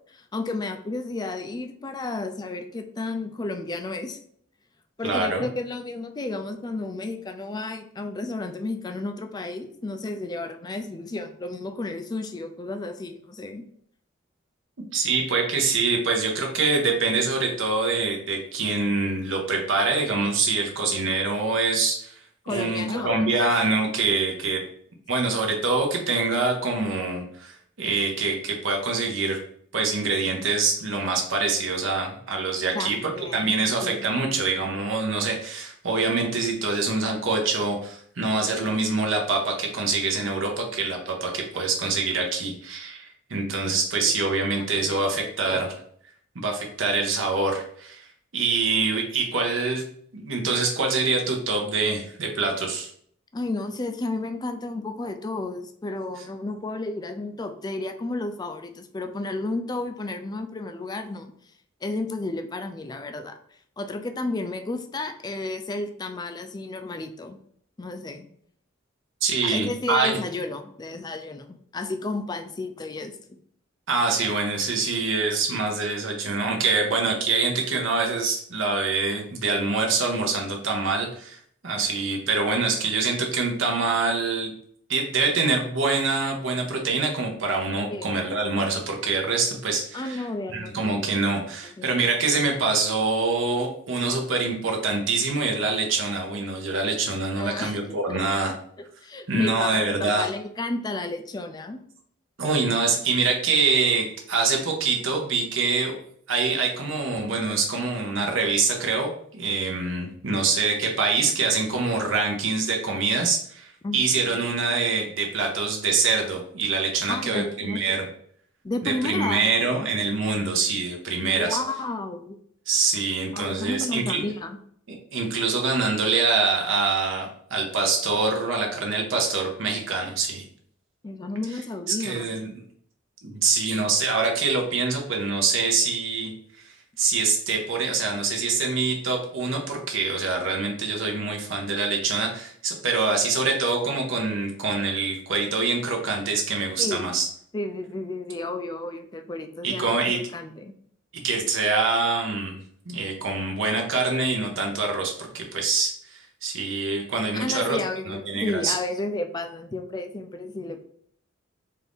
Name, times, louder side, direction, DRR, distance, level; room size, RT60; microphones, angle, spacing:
voice 1, 0.1-4.2 5.0-13.6 22.4-23.5 32.7-33.5 33.8-34.1 44.0-44.1 44.6-45.6 53.3-61.3 61.8-63.4 63.8-67.4 67.8-68.3 69.4-73.2 87.9-88.1 89.9-91.1 91.8-92.0 97.3-98.2 98.5-101.8 113.8-114.0 117.1-118.0 118.6-119.4 121.2-122.4 123.3-124.6 131.0-132.5 146.8-147.1 147.5-150.7 157.3-160.8, left 2 dB, 20° left, 7 dB, 0.4 m, -32 dB
voice 2, 5.0-5.4 14.9-22.1 22.5-24.7 25.1-29.4 29.7-43.0 43.3-45.7 46.3-48.1 48.3-49.8 50.1-52.9 69.2-70.2 73.9-81.4 81.6-84.5 84.9-98.5 99.3-100.3 102.4-105.9 106.3-118.0 118.8-121.6 122.7-124.2 124.9-130.4 131.9-132.6 133.2-136.3 136.6-147.3 149.6-150.2 151.1-152.6 152.9-157.8 158.1-158.8, right 4 dB, 75° right, 1 dB, 0.8 m, -25 dB
4.3 x 2.5 x 3.5 m, 0.62 s
head